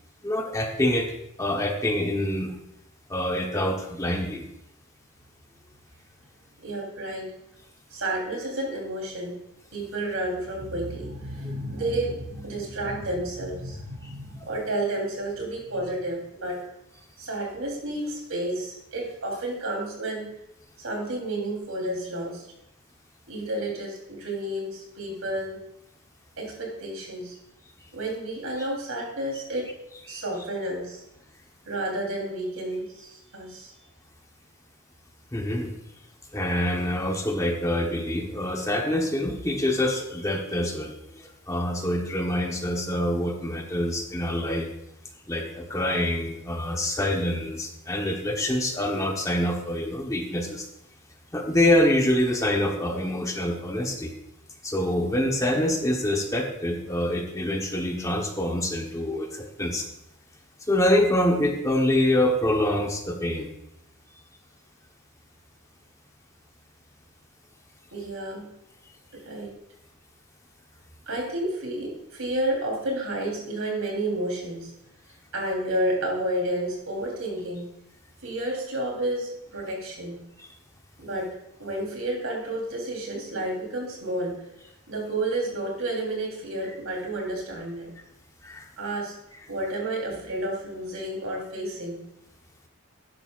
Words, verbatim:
Not acting it, uh, acting in uh, it out blindly. Yep, right. Sadness is an emotion people run from quickly. They distract themselves or tell themselves to be positive, but sadness needs space. It often comes when something meaningful is lost. Either it is dreams, people, expectations. When we allow sadness, it softens us rather than weakens us. Hmm. And also, like uh, I believe, uh, sadness, you know, teaches us depth as well. Uh, so it reminds us uh, what matters in our life, like uh, crying, uh, silence, and reflections are not sign of uh, you know weaknesses. Uh, they are usually the sign of uh, emotional honesty. So when sadness is respected, uh, it eventually transforms into acceptance. So running from it only uh, prolongs the pain. Yeah, right. I think fe- fear often hides behind many emotions: anger, avoidance, overthinking. Fear's job is protection. But when fear controls decisions, life becomes small. The goal is not to eliminate fear but to understand it. Ask, what am I afraid of losing or facing?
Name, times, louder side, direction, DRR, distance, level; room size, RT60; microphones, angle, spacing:
voice 1, 0.2-1.1 1.4-2.5 3.1-4.4 14.0-14.1 30.1-30.2 35.3-35.7 36.3-44.7 45.3-50.7 51.3-54.1 54.6-59.9 60.7-63.5 80.4-80.5 88.4-88.7, left 1 dB, 15° left, 2 dB, 1.0 m, -26 dB
voice 2, 6.6-7.3 7.9-9.4 9.7-16.6 17.2-20.3 20.8-22.5 23.3-25.6 26.4-27.3 27.9-29.7 30.1-31.0 31.7-33.7 67.9-68.5 69.1-69.5 71.1-74.7 75.3-77.6 78.2-80.2 81.0-81.3 81.6-84.4 84.9-87.9 88.8-89.1 89.5-92.0, right 1 dB, 80° right, -1 dB, 3.6 m, -31 dB
12.0 x 10.0 x 2.5 m, 0.84 s
head